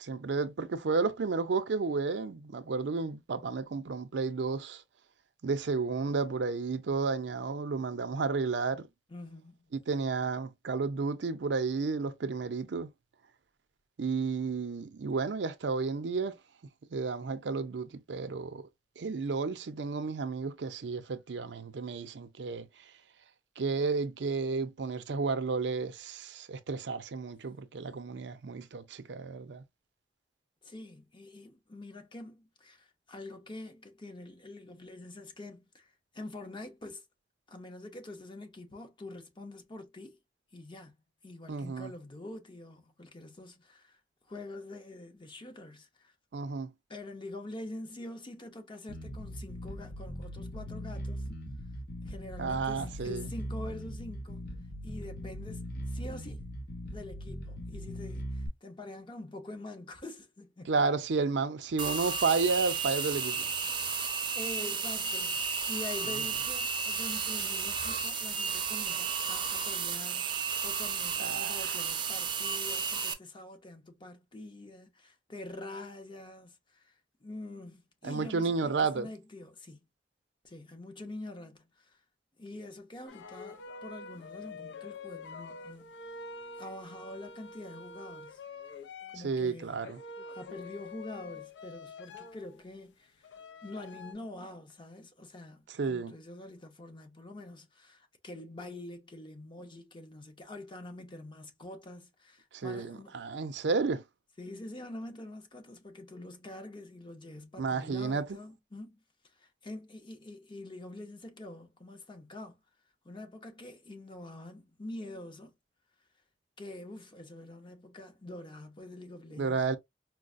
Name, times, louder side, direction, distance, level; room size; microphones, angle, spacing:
voice 1, 0.0-4.8 5.4-8.9 9.9-12.9 14.0-16.4 16.9-18.6 19.0-22.7 23.6-29.6 41.5-41.9 46.3-46.7 52.4-53.3 60.7-63.5 71.2-71.8 78.0-79.1 89.2-90.0 95.8-96.1 102.5-104.0 107.6-108.3 119.4-119.8, right 4 dB, 80° right, 0.5 m, -32 dB
voice 2, 9.1-9.6 30.6-37.0 37.5-40.2 40.5-41.0 41.2-44.0 44.3-46.1 46.9-51.3 52.0-54.4 54.8-56.4 56.9-60.7 64.0-76.9 77.2-79.8 80.4-82.0 82.4-86.0 86.6-88.4 89.1-89.8 90.3-93.3 93.6-103.2 104.4-109.0 109.4-112.6 113.0-115.5 116.6-119.6, left 2 dB, 30° left, 0.7 m, -45 dB
Bass guitar, 48.9-58.5, equal, 60° left, 0.8 m, -40 dB
sound 1, 61.8-73.1, right 5 dB, 25° right, 0.6 m, -33 dB
sound 2, 83.1-89.3 89.8-92.6 93.2-94.1, left 4 dB, 80° left, 0.4 m, -46 dB
4.5 x 2.1 x 2.5 m
head